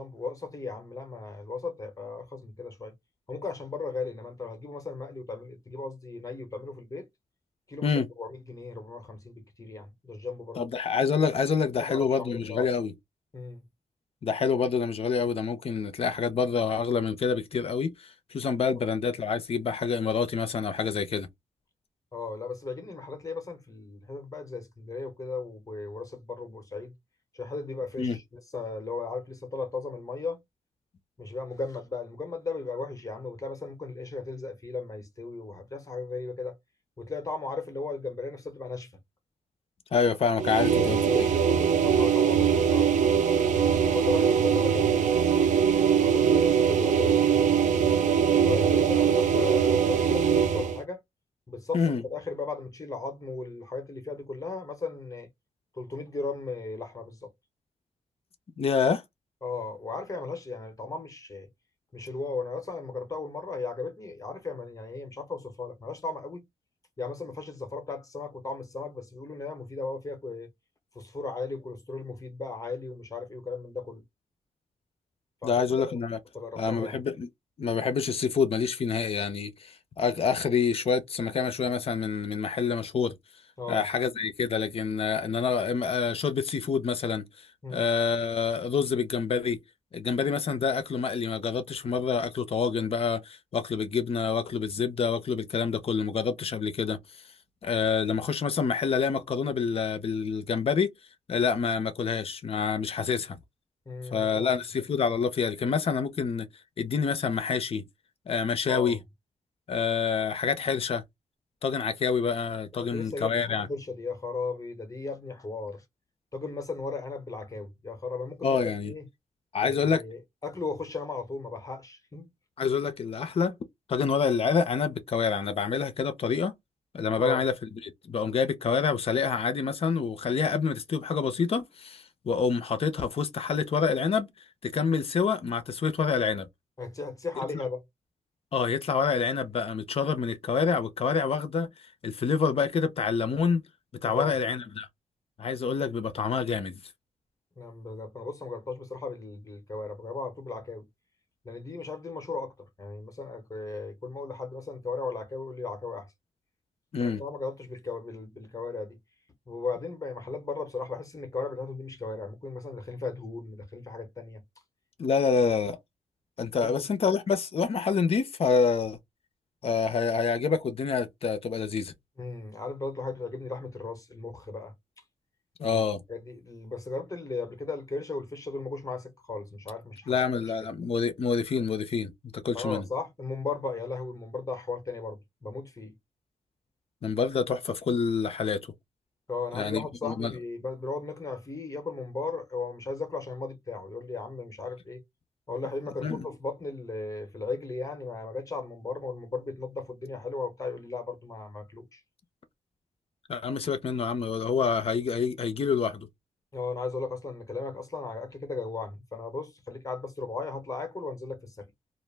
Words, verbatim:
وسطي يا عم، لا ما الوسط هيبقى ارخص من كده شويه. هو ممكن عشان بره غالي، انما انت لو هتجيبه مثلا مقلي وتعمل تجيبه قصدي ني وتعمله في البيت، كيلو مثلا ب امم اربعمية جنيه اربعمية وخمسين بالكتير يعني. ده الجامبو طب برضه ده ح- عايز اقول لك عايز اقول لك ده حلو برضه، مش غالي قوي. امم ده حلو برضه، ده مش غالي قوي، ده ممكن تلاقي حاجات بره اغلى من كده بكتير قوي، خصوصا بقى البراندات لو عايز تجيب بقى حاجه اماراتي مثلا او حاجه زي كده. اه لا بس بيعجبني المحلات اللي هي مثلا في الحتت بقى زي اسكندريه وكده و- وراس البر وبورسعيد، عشان الحتت دي بيبقى امم فريش لسه، اللي هو عارف لسه طالع طازه من الميه، مش بقى مجمد. بقى المجمد ده بيبقى وحش يا عم، وتلاقي مثلا ممكن القشره تلزق فيه لما يستوي، وبيحصل حاجات غريبه كده، وتلاقي طعمه عارف اللي هو الجمبريه نفسها بتبقى ناشفه. ايوه فاهمك، عارف الظروف دي. بيبقى طعمها وحش الصراحه. ولا رايك في الموضوع ده؟ مثلا انت بتجيب الكبده ولا حاجه، بتصفي في امم الاخر بقى بعد ما تشيل العظم والحاجات اللي فيها دي كلها، مثلا تلتمية جرام لحمه بالظبط. ياه. اه وعارف هي ملهاش يعني طعمها مش مش الواو. انا اصلا لما جربتها اول مره هي عجبتني، عارف هي مل- يعني ايه مش عارف اوصفها لك، ملهاش طعم قوي. يعني مثلا ما فيهاش الزفاره بتاعت السمك وطعم السمك، بس بيقولوا ان هي مفيده بقى، فيها كو- فوسفور عالي وكوليسترول مفيد بقى عالي ومش عارف ايه وكلام من ده كله. ده فعشان عايز اقول لك كده ان انا أنا ما استغربتها يعني. بحب ما بحبش السي فود، ماليش فيه نهائي يعني. أك- اخري شويه سمكيه مشويه مثلا من من محل مشهور، آه، اه حاجه زي كده، لكن آه، ان انا آه، شوربه سي فود مثلا، امم آه، رز بالجمبري. الجمبري مثلا ده اكله مقلي، ما جربتش في مره اكله طواجن بقى، واكله بالجبنه واكله بالزبده واكله بالكلام ده كله، ما جربتش قبل كده. آه لما اخش مثلا محل الاقي مكرونه بال- بالجمبري، آه، لا ما ما اكلهاش، ما مش حاسسها. امم فلا انا اه السي فود على الله فيها، لكن مثلا أنا ممكن اديني مثلا محاشي، آه اه مشاوي، آه حاجات حرشه، طاجن عكاوي بقى، كنت طاجن لسه جاي في حوار كوارع. الحرشه دي، يا خرابي ده دي يا ابني حوار. طاجن مثلا ورق عنب بالعكاوي، يا خرابي ممكن اه مثلا يعني ايه عايز اقول لك يعني اكله واخش انام على طول ما بلحقش. عايز اقول لك اللي احلى طاجن ورق العنب عنب بالكوارع، انا بعملها كده بطريقه. لما باجي اه اعملها في البيت بقوم جايب الكوارع وسلقها عادي مثلا، وخليها قبل ما تستوي بحاجه بسيطه، واقوم حاططها في وسط حله ورق العنب، تكمل سوا مع تسويه ورق العنب. هتسيح هتسيح عليها يطلع بقى. اه يطلع ورق العنب بقى متشرب من الكوارع، والكوارع واخده الفليفر بقى كده بتاع الليمون بتاع ورق اه العنب ده. عايز اقول لك بيبقى طعمها جامد. نعم بجد. انا بص ما جربتهاش بصراحه بال- بالكوارع، بجربها على طول بالعكاوي، لان دي مش عارف دي المشهوره اكتر يعني. مثلا أك- كل ما اقول لحد مثلا كوارع ولا عكاوي يقول لي عكاوي احسن. فانا امم بصراحه ما جربتش بالكو... بال- بالكوارع دي. وبعدين بقى محلات بره بصراحه بحس ان الكوارع بتاعتهم دي مش كوارع، ممكن مثلا مدخلين فيها دهون، مدخلين فيها حاجات تانية. لا لا لا لا لا. انت بس انت روح بس روح محل نضيف، ه- ه- هيعجبك والدنيا هت- هتبقى لذيذه. امم عارف برضه حاجه بتعجبني لحمه الراس، المخ بقى، اه الحاجات دي. بس جربت اللي قبل كده الكرشه والفشه دول ما جوش معايا سكه خالص، مش عارف مش لا يا عم، حاسسهمش لا لا، كده. مقر- مقرفين مقرفين، ما تاكلش اه منهم. صح. الممبار بقى يا لهوي، الممبار ده حوار تاني برضه بموت فيه. من بره تحفه في كل حالاته. اه انا عندي يعني واحد صاحبي م- بي- بنقعد نقنع فيه ياكل ممبار، هو مش عايز ياكله عشان الماضي بتاعه، يقول لي يا عم مش عارف ايه. اقول له يا حبيبي ما كان كله م- في بطن ال- في العجل يعني، ما ما جاتش على الممبار، ما هو الممبار بيتنضف والدنيا حلوه وبتاع، يقول لي لا برضه ما ما اكلوش. يا عم سيبك منه يا عم، هو هيجي هيجي هيجي له لوحده. اه انا عايز اقول لك اصلا ان كلامك اصلا على الاكل كده جوعني، فانا بص خليك قاعد بس رباعية، هطلع اكل وانزل لك في السريع.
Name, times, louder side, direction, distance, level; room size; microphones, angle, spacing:
voice 1, 0.0-2.9 3.3-7.1 7.7-7.9 8.2-10.6 11.8-12.6 13.3-13.6 22.1-26.9 27.3-30.4 31.2-36.6 37.0-38.9 40.5-42.9 43.6-45.2 46.0-51.0 51.5-55.3 55.7-57.3 59.4-61.5 61.9-66.5 67.0-70.5 70.9-74.0 75.4-76.0 76.3-77.0 83.6-83.8 87.6-87.9 103.9-104.6 108.7-109.0 112.8-115.8 116.3-119.1 119.6-122.3 124.0-124.1 127.2-127.5 136.8-137.8 144.0-144.3 147.6-150.9 151.4-156.1 157.0-159.0 159.5-164.4 166.6-166.9 172.2-174.7 175.6-175.8 176.1-180.1 180.5-180.7 182.5-185.9 189.3-195.0 195.5-202.0 206.5-211.7, left 4 dB, 25° left, 0.9 m, -36 dB
voice 2, 10.6-12.9 14.2-21.3 28.0-28.2 39.9-41.0 51.7-52.0 58.6-59.0 75.4-76.2 76.6-77.3 77.6-83.1 83.7-89.6 89.9-97.2 97.6-100.9 101.3-103.4 104.1-106.5 106.8-107.8 108.3-109.0 109.7-111.0 111.6-113.7 118.4-118.9 119.5-120.0 122.6-123.5 123.9-126.5 126.9-127.5 127.8-134.3 134.6-136.5 138.5-141.7 142.0-143.6 144.0-144.9 145.4-146.8 156.9-157.2 165.0-165.8 166.4-169.0 169.6-171.9 175.6-176.0 180.1-182.9 187.0-188.6 189.5-190.3 196.0-196.3 203.3-206.1, left 6 dB, 50° left, 0.5 m, -27 dB
sound 1, 40.4-50.8, right 7 dB, 85° right, 0.5 m, -22 dB
2.4 x 2.1 x 3.3 m
wide cardioid pair, 110°, 12 cm